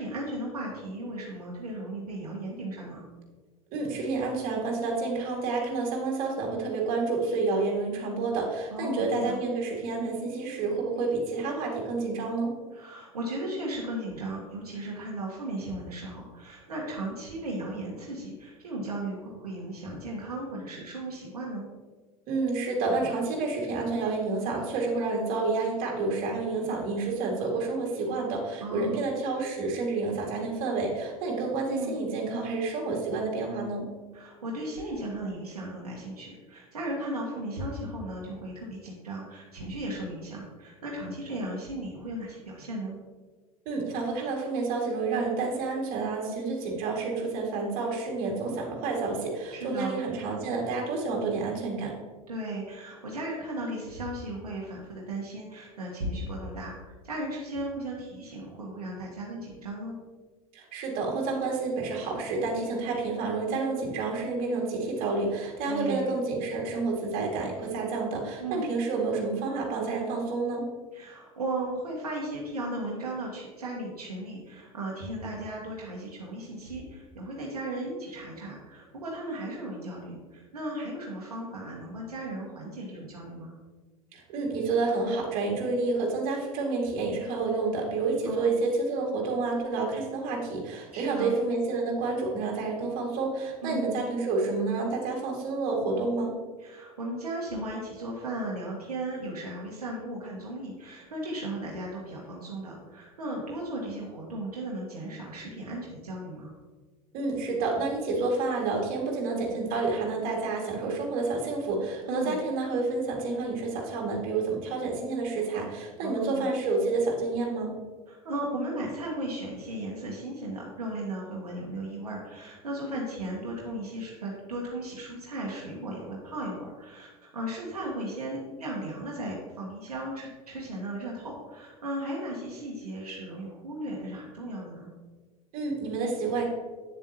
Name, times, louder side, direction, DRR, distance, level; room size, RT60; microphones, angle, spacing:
voice 1, 0.0-3.0 8.7-9.4 12.7-21.7 28.6-29.0 31.7-32.0 34.1-43.0 49.5-50.0 52.3-60.0 65.6-66.1 68.4-68.7 70.9-83.5 88.2-88.6 90.9-91.3 93.6-93.9 96.6-106.5 112.1-112.4 116.0-116.5 118.1-134.9, right 1 dB, 80° right, -3 dB, 1.4 m, -36 dB
voice 2, 3.7-12.5 22.3-33.9 43.7-52.0 60.5-70.7 84.1-96.4 107.1-117.8 135.5-136.5, right 3 dB, 50° right, -1 dB, 2.2 m, -29 dB
9.2 x 7.1 x 2.9 m, 1.4 s
figure-of-eight pair, 80°, 19 cm